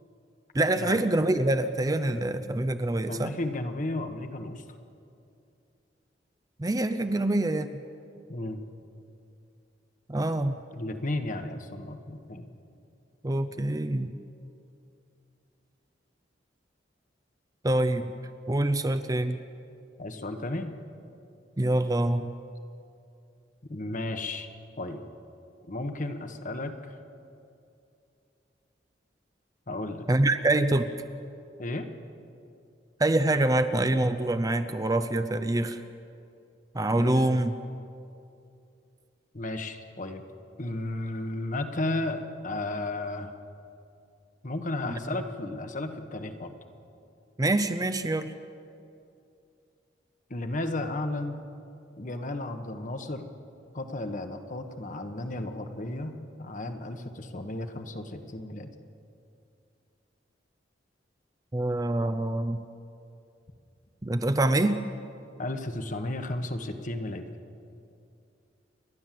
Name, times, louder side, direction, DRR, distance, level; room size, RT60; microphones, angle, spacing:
voice 1, 0.5-3.3 6.6-7.8 10.1-10.6 13.2-14.1 17.6-18.1 18.5-19.4 21.6-22.3 30.1-30.9 33.0-35.8 36.7-37.5 47.4-48.3 61.5-62.6 64.0-64.8, right 1 dB, 20° right, 9 dB, 0.6 m, -25 dB
voice 2, 3.1-4.6 8.3-8.6 10.7-12.5 20.0-20.7 23.7-24.5 24.8-25.0 25.7-26.9 29.7-30.1 31.6-31.9 37.0-37.4 39.3-40.2 40.6-43.3 44.4-46.5 50.3-51.4 52.0-53.3 53.7-58.7 65.4-67.3, left 2 dB, 45° left, 7 dB, 1.3 m, -34 dB
29.5 x 11.5 x 7.7 m, 2.6 s
head